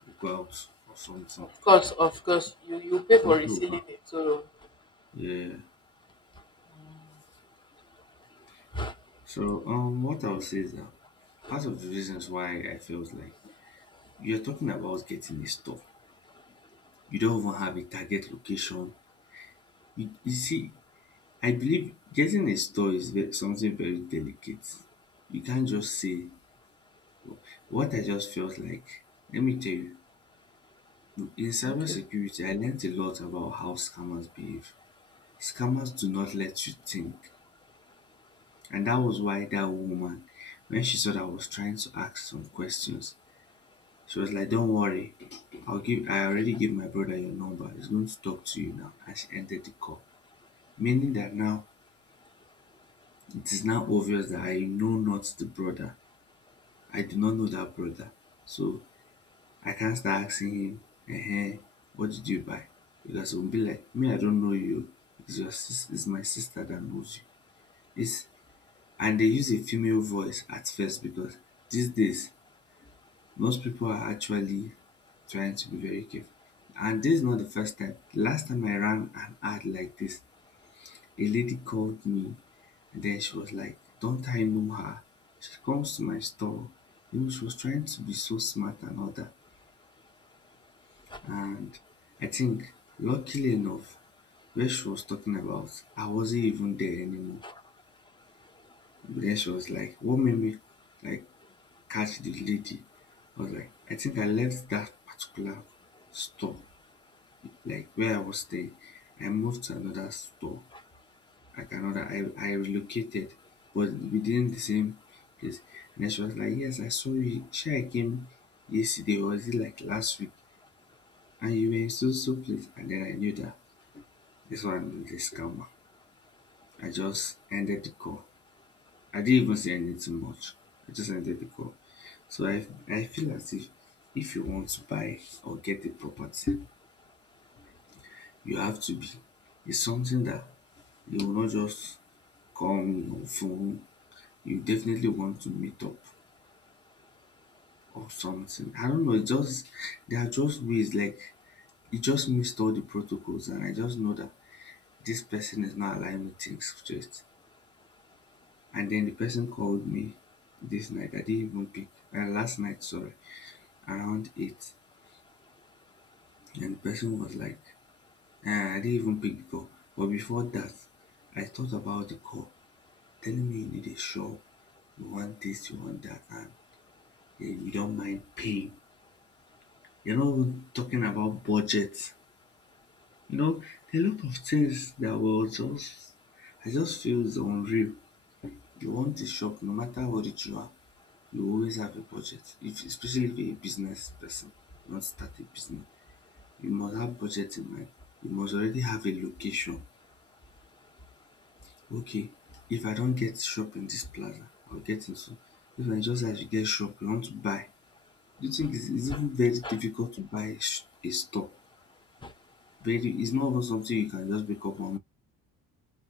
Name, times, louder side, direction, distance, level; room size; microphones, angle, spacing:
voice 1, 0.1-1.5 3.2-3.8 5.1-5.7 8.5-8.6 9.3-10.9 11.5-13.8 14.2-15.8 17.1-18.9 19.3-19.5 20.0-20.7 21.4-24.8 25.3-26.4 27.2-29.0 29.3-30.0 31.2-34.7 35.4-37.2 38.7-43.1 44.1-50.0 50.8-51.6 53.3-56.0 56.9-58.1 58.5-58.8 59.6-60.8 61.1-61.6 61.9-62.7 63.0-64.9 65.3-67.2 68.0-68.3 69.0-71.4 71.7-72.3 73.4-74.7 75.3-76.3 76.7-80.2 80.7-82.4 82.9-83.7 84.0-85.0 85.4-86.7 87.1-89.3 91.2-91.7 92.2-92.7 93.0-93.9 94.5-97.4 99.0-100.6 101.0-101.3 101.9-102.8 103.4-105.6 106.1-106.6 107.4-110.6 111.5-113.3 113.7-115.0 115.4-118.3 118.7-120.3 121.4-123.6 123.9-124.0 124.5-125.7 126.8-128.3 129.1-130.5 130.9-133.7 134.1-136.7 137.6-139.2 139.7-140.5 141.1-142.0 142.5-143.9 144.1-146.0 147.9-151.6 151.9-154.8 155.0-157.2 158.7-160.2 160.6-163.6 163.9-164.7 166.5-167.6 168.4-169.7 170.0-170.8 171.3-172.5 173.2-174.4 175.0-176.5 177.4-178.7 180.0-182.1 183.3-186.1 186.4-188.0 188.4-190.7 191.3-194.5 194.9-195.8 196.6-197.9 198.2-199.8 201.9-202.3 202.7-205.4 205.8-207.7 208.4-211.6 212.8-215.0, left 5 dB, 30° left, 1.0 m, -31 dB
voice 2, 1.7-3.7 4.1-4.4 8.8-8.9, left 2 dB, 15° left, 0.7 m, -23 dB
4.0 x 2.4 x 2.8 m
supercardioid pair, 80°, 36 cm